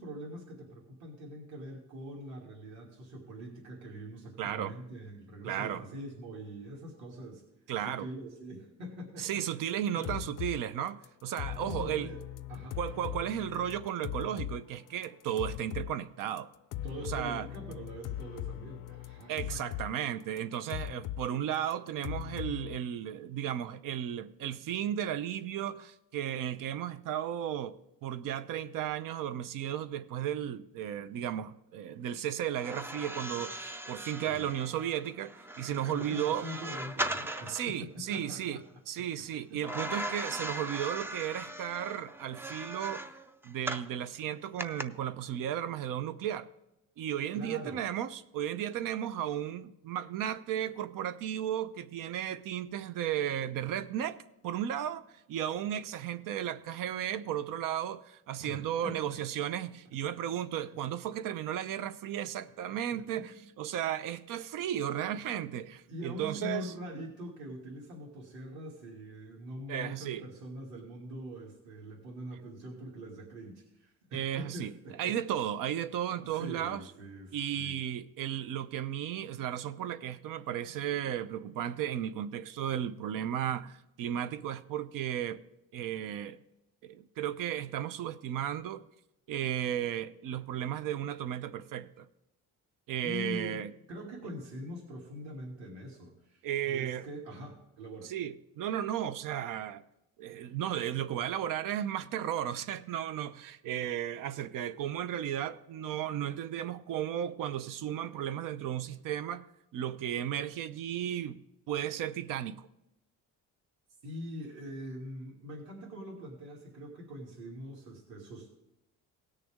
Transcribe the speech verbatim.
problemas que te preocupan tienen que ver con la realidad sociopolítica que vivimos Claro, actualmente, el regreso del claro, fascismo y esas cosas claro. sutiles, sí. Sí, sutiles y no tan sutiles, ¿no? O sea, ojo, Sí, el, ajá. ¿cuál, cuál, cuál es el rollo con lo ecológico? Y que es que todo está interconectado. Todo O es sea, política, pero a la vez todo es ambiente. Ajá, exacto. exactamente. Entonces, eh, por un lado tenemos el, el, digamos, el, el fin del alivio que, en el que hemos estado por ya treinta años adormecidos después del, eh, digamos, eh, del cese de la Guerra Fría, cuando por fin cae la Unión Soviética y se nos Que fue en olvidó. dos mil uno. Sí, sí, sí, sí, sí. Y el punto es que se nos olvidó lo que era estar al filo del, del asiento con, con la posibilidad del armagedón nuclear. Y hoy en día Claro. tenemos, hoy en día tenemos a un magnate corporativo que tiene tintes de, de redneck, por un lado, y a un ex agente de la K G B, por otro lado, haciendo negociaciones. Y yo me pregunto, ¿cuándo fue que terminó la Guerra Fría exactamente? O sea, esto es frío realmente. Y a un señor Entonces, rarito que utiliza motosierras y no eh, muchas sí. personas del mundo este, le ponen atención porque les da cringe. Eh, sí, hay de Este, todo, hay de todo en todos sí, lados. sí, sí. Y el- lo que a mí es la razón por la que esto me parece preocupante en el contexto del problema climático es porque eh, eh, creo que estamos subestimando eh, los problemas de una tormenta perfecta. Y Eh, creo que coincidimos profundamente en eso. Y es eh, que, ajá, elabora. Sí, no, no, no, o sea, eh, no, eh, lo que voy a elaborar es más terror, o sea, no, no, eh, acerca de cómo en realidad no, no entendemos cómo cuando se suman problemas dentro de un sistema, lo que emerge allí puede ser titánico. Sí, eh, me encanta cómo lo planteas y creo que coincidimos este, sus-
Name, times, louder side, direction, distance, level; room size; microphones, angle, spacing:
voice 1, 0.0-7.4 7.8-9.4 9.9-10.2 11.5-12.2 12.5-12.8 16.8-19.6 34.2-34.5 35.7-38.6 39.5-39.6 47.3-47.8 58.4-59.2 62.9-63.5 65.9-75.2 76.2-77.7 93.0-93.6 93.9-98.1 114.0-118.5, equal, 55° right, 2.9 m, -43 dB
voice 2, 4.4-4.7 5.4-5.8 7.7-8.1 9.2-12.1 12.8-16.5 17.1-17.4 19.3-36.4 37.5-38.6 38.9-43.1 43.4-46.5 47.0-54.2 54.4-55.0 55.3-66.7 69.7-70.2 74.1-74.7 75.0-76.8 77.3-85.4 85.7-86.4 86.8-88.8 89.3-92.1 92.9-93.7 96.4-97.0 98.0-99.8 100.2-109.4 109.7-111.4 111.7-112.7, right 10 dB, 70° right, 0.7 m, -34 dB
sound 1, 9.9-10.6 11.0-14.6 14.9-15.9 16.4-16.5 16.7-19.9 20.2-21.3 21.5-22.8, left 13 dB, 65° left, 0.5 m, -39 dB
sound 2, 32.5-37.7 39.6-43.9 44.6-44.8, right 1 dB, 5° right, 0.4 m, -39 dB
18.5 x 6.7 x 3.6 m
cardioid pair, 155°, 34 cm